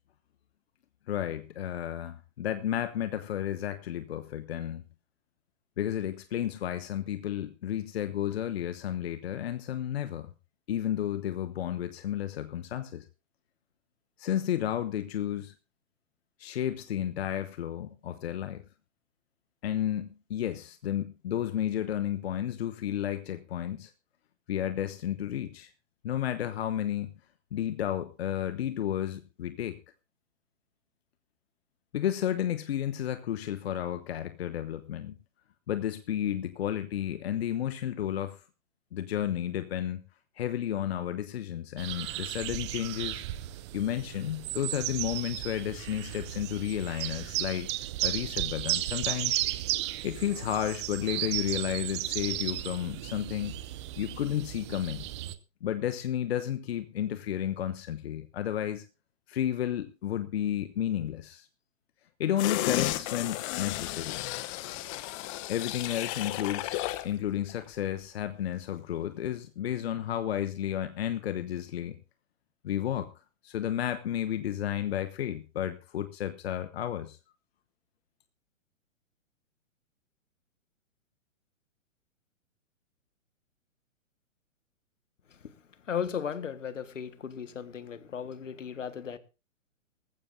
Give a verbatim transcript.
Right. Uh, that map metaphor is actually perfect, and because it explains why some people reach their goals earlier, some later, and some never, even though they were born with similar circumstances. Since the route they choose shapes the entire flow of their life. And yes, the, those major turning points do feel like checkpoints we are destined to reach, no matter how many detour, uh, detours we take. Because certain experiences are crucial for our character development, but the speed, the quality, and the emotional toll of the journey depend heavily on our decisions. And the sudden changes you mentioned, those are the moments where destiny steps in to realign us like a reset button. Sometimes it feels harsh, but later you realize it saved you from something you couldn't see coming. But destiny doesn't keep interfering constantly, otherwise, free will would be meaningless. It only corrects when necessary. Everything else, includes, including success, happiness, or growth, is based on how wisely or- and courageously we walk. So the map may be designed by fate, but footsteps are ours. I also wondered whether fate could be something like probability rather than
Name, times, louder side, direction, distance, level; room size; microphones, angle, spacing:
voice 1, 1.1-4.8 5.8-10.3 10.7-13.0 14.2-15.5 16.4-18.6 19.6-23.9 24.5-25.7 26.0-27.1 27.5-29.8 31.9-35.1 35.7-38.4 38.9-40.0 40.4-43.2 43.7-47.7 48.0-49.4 50.0-53.5 54.0-55.1 55.6-58.9 59.3-61.5 62.2-64.3 65.5-66.8 67.0-72.0 72.6-73.1 73.4-77.2, left 11 dB, 50° left, 1.1 m, -32 dB
sound 1, 41.8-55.3, right 15 dB, 20° right, 0.6 m, -34 dB
sound 2, 62.4-67.1 67.5-67.6, left 16 dB, 25° left, 0.9 m, -33 dB
voice 2, 85.8-89.2, left 7 dB, 65° left, 1.6 m, -36 dB
19.0 x 15.0 x 2.6 m
figure-of-eight pair, 120°, 40 cm